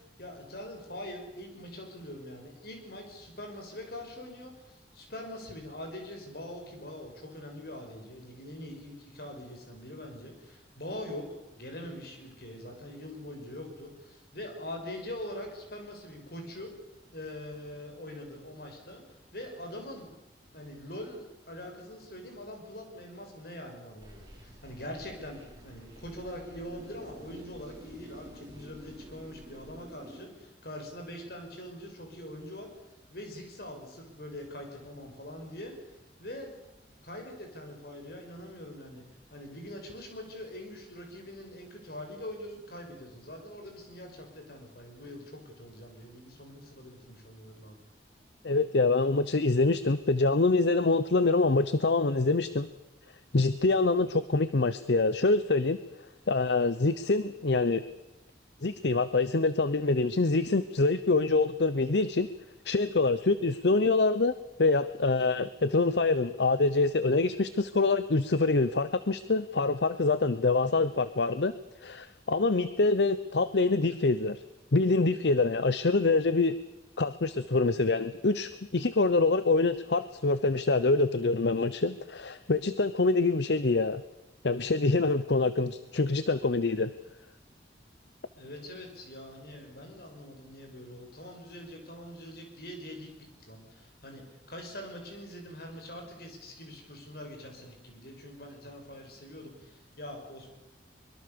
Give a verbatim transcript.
Ya zaten Fire ilk maçı hatırlıyorum yani. İlk maç Supermassive'e karşı oynuyor. Supermassive'in A D C'si Bao ki Bao çok önemli bir A D C. Ligin en iyi ilk iki A D C'sinden biri bence. Bao yok. Gelememiş ülkeye. Zaten yıl boyunca yoktu. Ve A D C olarak Supermassive'in koçu ee, oynadı o maçta. Ve adamın hani LoL alakasını söyleyeyim, adam plat mı elmas mı ne yani? Hani gerçekten hani, koç olarak iyi olabilir ama oyuncu olarak iyi değil abi. Challenger'a bile çıkamamış bir adama karşı. Karşısında beş tane Challenger çok iyi oyuncu var. Ve Ziggs'i aldı sırf böyle kayıt yapamam falan diye. Ve kaybetti Eternal Fire'ya, inanamıyorum yani. Hani ligin açılış maçı en güçlü rakibinin en kötü haliyle oynuyorsun, kaybediyorsun. Zaten orada bir sinyal çaktı Eternal Fire. Bu yıl çok kötü olacağım diye. Ligi sonunu sırada bitirmiş olmaları lazım. Evet ya, ben o maçı izlemiştim. Canlı mı izledim onu hatırlamıyorum ama maçın tamamını izlemiştim. Ciddi anlamda çok komik bir maçtı ya. Şöyle söyleyeyim. Ziggs'in yani Ziggs diyeyim, hatta isimleri tam bilmediğim için, Ziggs'in zayıf bir oyuncu olduklarını bildiği için şey yapıyorlar, sürekli üstüne oynuyorlardı ve e, Eternal Fire'ın A D C'si öne geçmişti skor olarak, üç sıfır gibi bir fark atmıştı. Farm farkı zaten devasa bir fark vardı. Ama midde ve top lane'i diff yediler. Bildiğin diff yediler yani, aşırı derece bir katmıştı Supermassive yani. üç iki koridor olarak oyunu hard smurflemişlerdi, öyle hatırlıyorum ben maçı. Ve cidden komedi gibi bir şeydi ya. Yani bir şey diyemem bu konu hakkında çünkü cidden komediydi. Evet evet ya, hani ben de anlamadım niye böyle oldu. Tamam düzelecek, tamam düzelecek diye diye lig bitti lan. Hani kaç tane maçını izledim, her maçı artık eskisi gibi süpürsünler geçen seneki gibi diye. Çünkü ben Eternal Fire'ı seviyordum. Ya o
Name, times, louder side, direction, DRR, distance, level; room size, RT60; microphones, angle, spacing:
voice 1, 0.0-11.3 11.6-16.7 17.1-19.0 19.3-20.1 20.5-32.7 33.1-36.6 37.0-39.0 39.3-47.9 88.4-93.1 93.4-100.5, left 1 dB, 60° left, 3 dB, 6.1 m, -43 dB
sound 1, 24.0-30.3, equal, 25° right, 6.0 m, -50 dB
voice 2, 48.4-52.7 53.3-55.8 56.3-57.8 58.6-62.3 62.6-64.3 64.6-71.5 71.8-74.4 74.7-76.6 77.0-84.0 84.4-86.9, left 3 dB, 80° left, 14 dB, 0.8 m, -25 dB
24.0 x 22.0 x 6.9 m, 0.95 s
head